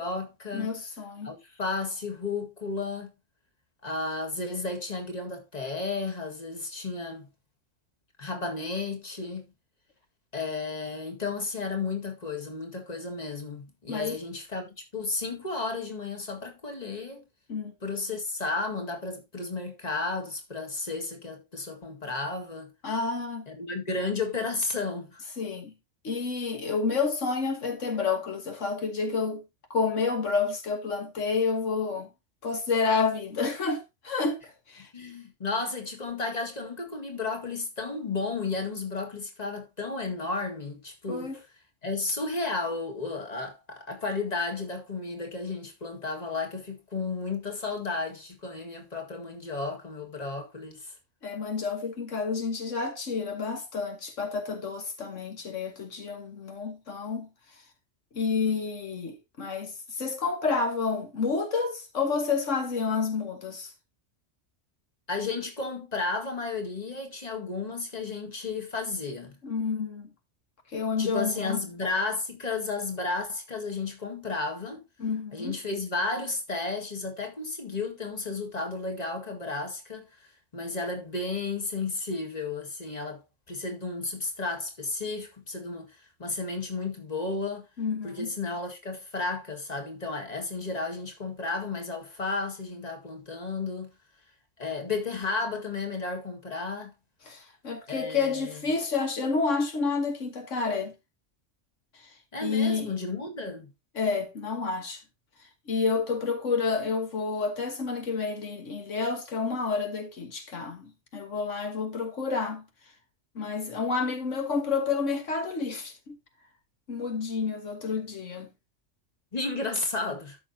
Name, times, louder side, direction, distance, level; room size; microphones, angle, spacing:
voice 1, 0.0-0.7 1.2-3.1 3.8-7.3 8.2-9.5 10.3-17.2 17.8-22.7 23.5-25.2 34.9-41.4 41.8-50.9 65.1-69.4 71.0-74.8 75.3-83.2 83.5-87.7 88.0-93.9 94.6-96.9 97.9-98.6 102.3-103.7 119.3-120.4, left 3 dB, 35° left, 2.1 m, -33 dB
voice 2, 0.5-1.3 13.9-14.1 17.5-17.7 22.8-23.5 25.4-25.7 26.0-29.4 29.7-32.1 32.4-34.9 41.1-41.4 51.2-57.3 58.1-63.7 69.4-70.1 70.7-71.6 75.0-75.6 87.8-88.3 97.2-100.9 102.0-102.1 102.4-102.9 103.9-105.0 105.7-112.6 113.3-116.1 116.9-118.5, left 4 dB, 85° left, 1.8 m, -29 dB
13.0 x 6.1 x 2.7 m
omnidirectional pair, 1.2 m